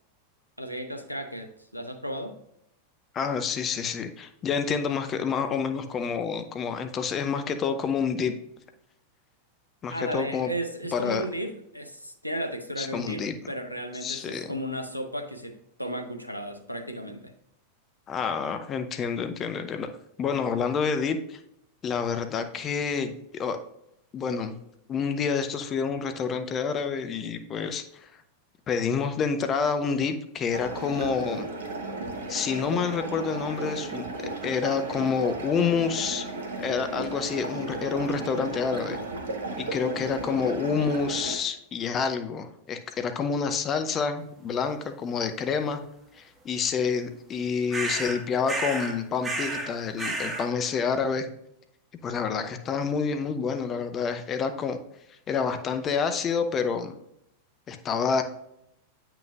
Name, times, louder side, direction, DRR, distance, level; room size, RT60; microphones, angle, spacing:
voice 1, 0.6-2.3 9.9-17.3, equal, 90° left, 6 dB, 0.7 m, -34 dB
voice 2, 3.1-8.3 9.8-10.5 10.9-11.2 12.8-13.3 14.0-14.5 18.1-19.9 20.2-21.4 21.8-23.6 24.1-24.6 24.9-28.1 28.7-31.5 32.3-36.3 36.6-39.0 39.6-45.8 46.1-51.3 52.0-54.8 55.3-57.0 57.7-58.2, left 6 dB, 25° left, 8 dB, 0.6 m, -28 dB
sound 1, 30.5-41.4, right 3 dB, 65° right, 1.0 m, -35 dB
Hooded crow, 47.7-48.2 48.5-48.9 49.2-49.7 50.0-50.5, right 2 dB, 15° right, 1.3 m, -31 dB
8.8 x 5.9 x 2.4 m, 0.79 s
figure-of-eight pair, 90°, 0 cm